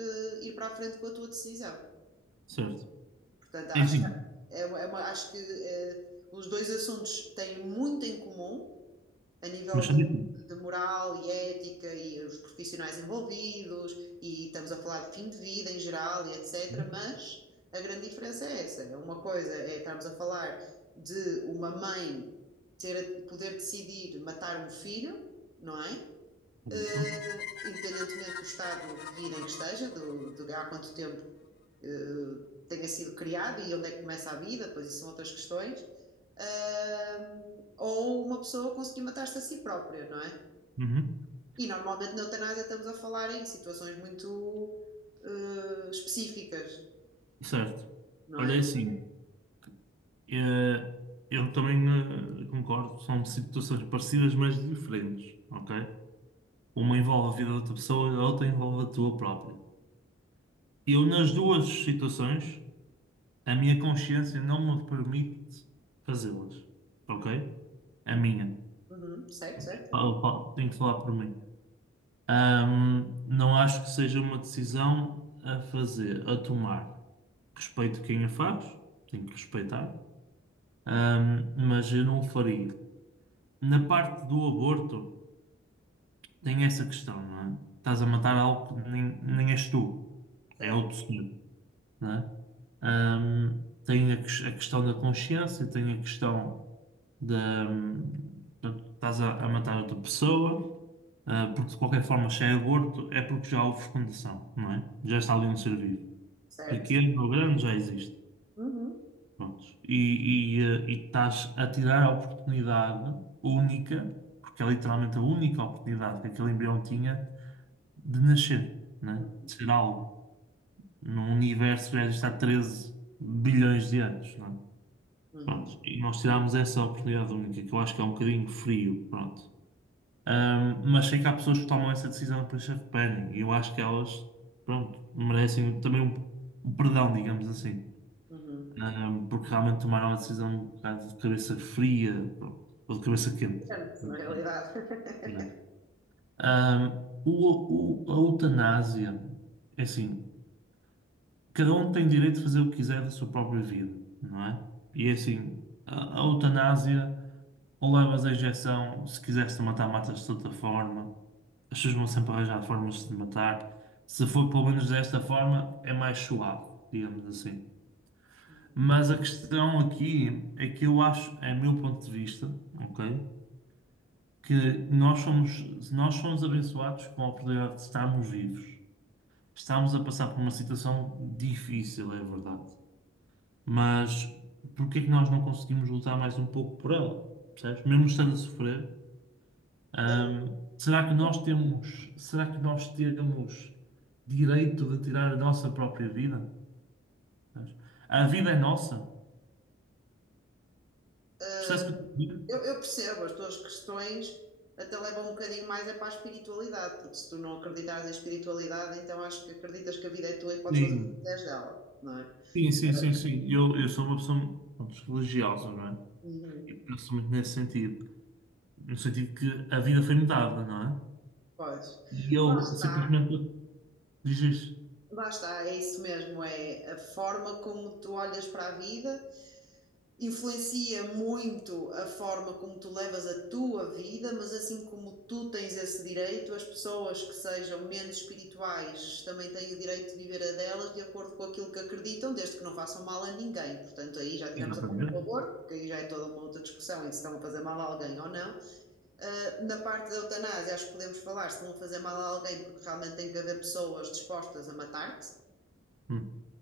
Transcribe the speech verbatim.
uh, ir para a frente com a tua decisão. Certo. Portanto, acho, é, é uma, acho que é, os dois assuntos têm muito em comum, a nível de, de moral e ética e os profissionais envolvidos, e estamos a falar de fim de vida em geral e etcétera, mas a grande diferença é essa. Uma coisa é estarmos a falar de uma mãe ter, poder decidir matar um filho, não é? Uh, independentemente do estado de vida em que esteja, do, do há quanto tempo uh, tenha sido criado e onde é que começa a vida, depois isso são outras questões. Uh, ou uma pessoa conseguir matar-se a si própria, não é? Uhum. E normalmente na eutanásia estamos a falar em situações muito uh, específicas. Certo. Não Olha, é assim, eu, eu também uh, concordo, são situações parecidas, mas diferentes, ok? Uma envolve a vida da outra pessoa e a outra envolve a tua própria. Eu, nas duas situações, a minha consciência não me permite fazê-las, ok? A minha. Uhum, certo, certo. Tenho que falar por mim. Um, não acho que seja uma decisão a fazer, a tomar. Respeito quem a faz, tenho que respeitar, um, mas eu não o faria. Na parte do aborto, tem essa questão, não é? Estás a matar algo que nem, nem és tu, é outro senhor, não é? Um, tem a, a questão da consciência, tem a questão da... estás a, a matar outra pessoa, uh, porque de qualquer forma, se é aborto, é porque já houve fecundação, não é? Já está ali um ser vivo. Pequeno ou grande já existe. Uhum. Prontos. E, e, e estás a tirar a oportunidade única, porque é literalmente a única oportunidade que aquele embrião tinha de nascer, né? De ser algo num universo que já existe há treze bilhões de anos. Não é? Uhum. Pronto. E nós tiramos essa oportunidade única, que eu acho que é um bocadinho frio. Pronto. Um, mas sei que há pessoas que tomam essa decisão por se arrependem, e eu acho que elas, pronto, merecem também um o perdão, digamos assim, uhum. um, porque realmente tomaram uma decisão um bocado de cabeça fria ou de cabeça quente. Na realidade. um, o, o, a eutanásia é assim, cada um tem direito de fazer o que quiser da sua própria vida, não é? E é assim, a, a eutanásia, ou levas a injeção, se quiseres te matar, matas de outra forma, as pessoas vão sempre arranjar formas de te matar. Se for pelo menos desta forma, é mais suave, digamos assim. Mas a questão aqui é que eu acho, é meu ponto de vista, ok? Que nós somos, nós somos abençoados com a oportunidade de estarmos vivos. Estamos a passar por uma situação difícil, é verdade. Mas porquê é que nós não conseguimos lutar mais um pouco por ela? Percebes? Mesmo estando a sofrer. Um, será que nós temos, será que nós temos direito de tirar a nossa própria vida? A vida é nossa. Uh, eu, eu percebo, as tuas questões até levam um bocadinho mais é para a espiritualidade, porque se tu não acreditas em espiritualidade, então acho que acreditas que a vida é tua e podes sim. fazer o que quiseres dela, não é? Sim, sim, sim, sim. Eu, eu sou uma pessoa pronto, religiosa, não é? Uhum. Eu penso muito nesse sentido. No sentido que a vida foi mudada, não é? Pois. E eu simplesmente... Diz isso. Lá está, é isso mesmo, é a forma como tu olhas para a vida influencia muito a forma como tu levas a tua vida, mas assim como tu tens esse direito, as pessoas que sejam menos espirituais também têm o direito de viver a delas de acordo com aquilo que acreditam, desde que não façam mal a ninguém. Portanto, aí já tivemos a ponto do aborto, porque aí já é toda uma outra discussão em se estão a fazer mal a alguém ou não. Uh, na parte da eutanásia, acho que podemos falar se não fazer mal a alguém, porque realmente tem que haver pessoas dispostas a matar-te. Hum.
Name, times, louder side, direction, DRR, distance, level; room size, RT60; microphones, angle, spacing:
voice 1, 0.0-1.8 3.5-4.1 4.5-6.0 6.3-8.6 9.4-10.1 10.5-17.4 17.7-22.3 22.8-25.2 25.6-26.0 26.7-31.2 31.8-32.4 32.7-35.8 36.4-40.4 41.6-44.7 45.2-46.8 48.3-48.8 67.1-67.3 68.1-68.2 68.9-70.0 90.6-90.8 106.5-106.8 108.6-108.9 119.1-119.3 125.3-125.7 138.3-138.7 143.7-145.5 168.5-168.8 190.0-190.3 191.2-191.3 201.4-201.9 202.5-204.4 204.8-211.0 211.2-211.7 212.0-212.6 212.9-213.1 216.2-216.7 221.6-223.1 225.1-229.6 230.2-244.8 245.1-248.8 249.2-255.3, right 1 dB, 20° right, 2 dB, 0.8 m, -37 dB
voice 2, 3.7-4.1 9.7-10.3 16.7-16.9 26.7-27.1 40.8-41.1 47.4-47.7 48.4-49.0 50.3-50.8 51.3-55.9 56.8-59.6 60.9-62.6 63.5-65.3 66.1-66.6 67.1-67.5 68.1-68.5 69.6-69.7 69.9-71.3 72.3-75.1 75.4-76.9 77.6-78.7 79.1-79.9 80.9-82.7 83.6-85.1 86.4-87.6 87.8-89.9 90.6-91.3 92.0-92.2 92.8-93.5 93.9-96.5 97.2-100.6 101.3-106.0 106.7-108.1 109.4-109.5 109.8-114.1 114.6-117.2 118.0-118.7 119.0-120.1 121.0-122.9 123.2-124.6 125.5-129.3 130.3-134.2 134.7-136.2 136.6-137.8 138.8-142.6 142.9-143.6 144.0-144.4 145.3-145.5 146.4-146.9 147.3-149.4 149.8-150.2 151.5-154.6 154.9-155.5 155.9-157.1 157.8-161.1 161.7-163.6 164.1-166.6 166.9-167.6 168.8-173.2 174.4-178.7 179.6-182.7 183.7-184.3 184.8-187.2 187.6-188.9 189.9-190.5 190.8-193.7 194.3-196.4 197.5-197.7 198.1-199.0 201.6-201.8 202.2-202.4 210.7-211.1 212.5-216.0 216.9-218.0 218.8-221.0 222.1-223.4 224.2-224.7 244.6-245.1 256.1-256.2, right 3 dB, 85° right, 10 dB, 0.6 m, -28 dB
sound 1, 26.9-31.0, left 8 dB, 55° left, 0.4 m, -43 dB
8.7 x 4.0 x 6.1 m, 1.1 s
head